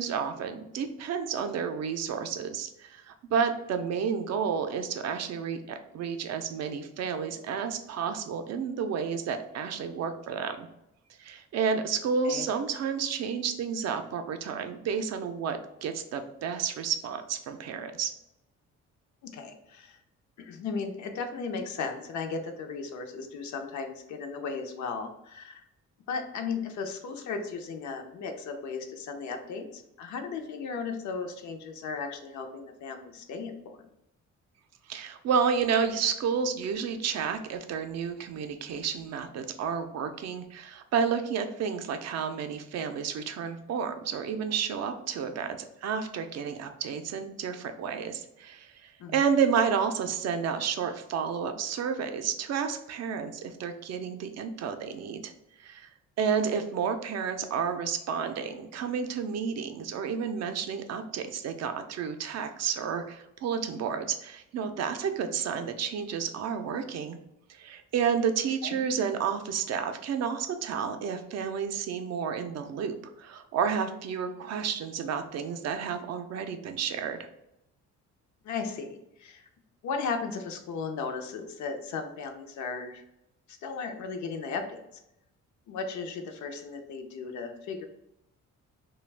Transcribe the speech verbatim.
often depends on their resources, but the main goal is to actually re- uh, reach as many families as possible in the ways that actually work for them. And schools Okay. sometimes change things up over time based on what gets the best response from parents. Okay. I mean, it definitely makes sense, and I get that the resources do sometimes get in the way as well. But I mean, if a school starts using a mix of ways to send the updates, how do they figure out if those changes are actually helping the family stay informed? Well, you know, schools usually check if their new communication methods are working by looking at things like how many families return forms or even show up to events after getting updates in different ways. And Hmm. they might also send out short follow up surveys to ask parents if they're getting the info they need. And if more parents are responding, coming to meetings, or even mentioning updates they got through texts or bulletin boards, you know, that's a good sign that changes are working. And the Okay. teachers and office staff can also tell if families seem more in the loop or have fewer questions about things that have already been shared. I see. What happens if a school notices that some families are still aren't really getting the updates? What's usually the first thing that they do to figure?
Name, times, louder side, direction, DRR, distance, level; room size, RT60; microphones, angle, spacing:
voice 1, 0.0-10.7 11.2-18.1 34.9-55.3 55.6-55.9 56.2-67.2 67.5-77.3, right 6 dB, 60° right, 7 dB, 0.4 m, -31 dB
voice 2, 19.2-20.0 20.4-25.6 26.1-33.8 49.0-49.2 68.6-68.8 78.4-79.4 79.8-83.0 83.6-84.8 85.7-87.9, left 5 dB, 70° left, 5 dB, 0.5 m, -36 dB
2.4 x 2.2 x 3.2 m, 0.82 s
cardioid pair, 90°, 30 cm